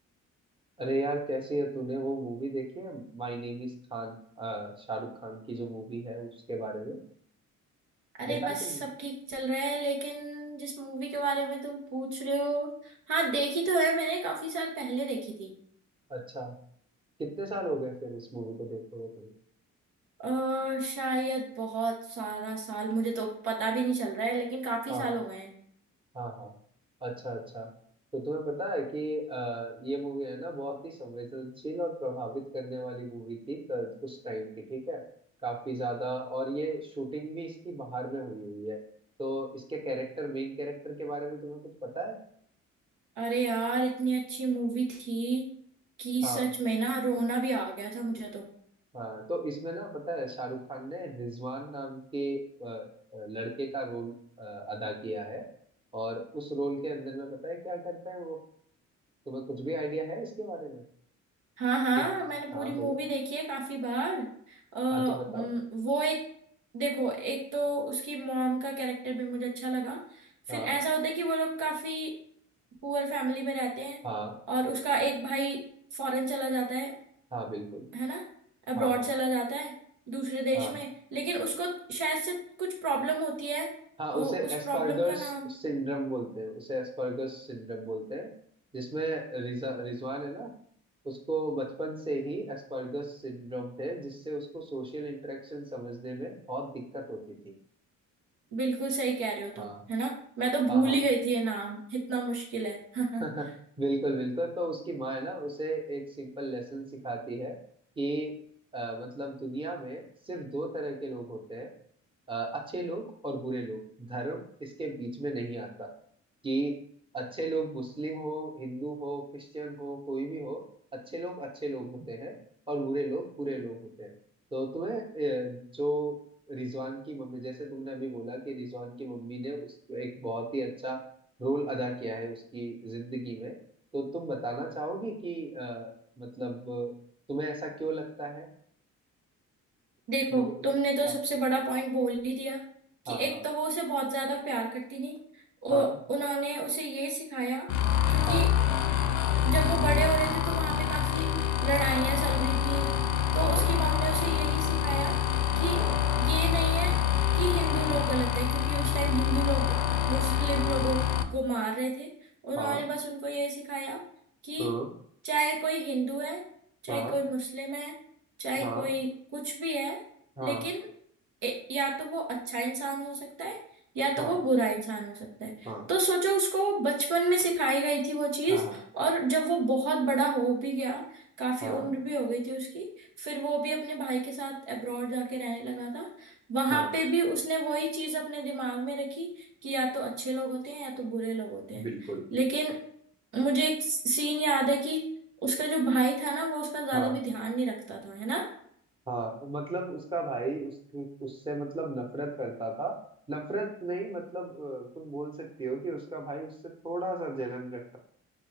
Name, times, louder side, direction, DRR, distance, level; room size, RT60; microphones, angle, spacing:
voice 1, 0.8-7.0 8.2-8.8 16.1-16.6 17.2-19.3 24.9-25.1 26.1-26.5 27.0-27.7 28.1-35.0 35.4-38.8 39.2-42.2 46.2-46.5 48.9-55.4 55.9-58.4 59.3-60.8 62.0-62.1 62.5-63.0 64.9-65.5 70.5-70.8 74.0-74.4 77.3-77.9 78.8-79.1 80.5-80.8 84.0-88.3 88.7-90.5 91.0-97.5 99.6-99.8 100.7-101.0 103.2-103.5 103.8-107.6 108.0-108.4 108.7-111.7 112.3-115.9 116.4-116.8 117.1-120.6 120.9-122.4 122.7-124.1 124.5-126.2 126.5-131.0 131.4-133.6 133.9-136.9 137.3-138.5 140.3-140.7 141.0-141.2 143.1-143.4 145.7-145.9 148.3-148.5 153.4-153.7 155.7-156.0 162.6-162.8 164.6-164.9 166.9-167.2 168.6-168.9 170.4-170.7 174.2-174.4 175.6-175.8 178.5-178.8 181.6-181.9 186.7-186.9 191.7-192.2 196.9-197.2 199.1-203.0 203.3-208.0, right 1 dB, 15° right, 1 dB, 1.0 m, -35 dB
voice 2, 8.2-15.5 20.2-25.5 43.2-45.5 46.0-48.4 61.6-66.2 66.7-72.1 72.8-74.0 74.5-75.6 75.9-76.9 77.9-78.2 78.7-79.7 80.1-83.7 84.1-85.5 98.5-103.2 140.1-142.6 143.0-145.2 145.6-147.7 148.1-148.5 149.4-153.0 153.3-155.2 155.5-155.8 156.2-157.0 157.3-161.0 161.3-162.1 162.4-164.0 164.4-164.7 165.2-166.4 166.8-167.9 168.4-170.0 170.4-170.9 171.4-173.6 173.9-191.9 192.3-192.8 193.3-195.1 195.4-198.5, right 3 dB, 90° right, 0 dB, 1.1 m, -30 dB
sound 1, 147.7-161.2, left 10 dB, 70° left, 0.5 m, -26 dB
4.3 x 3.0 x 3.3 m, 0.63 s
cardioid pair, 90°, 30 cm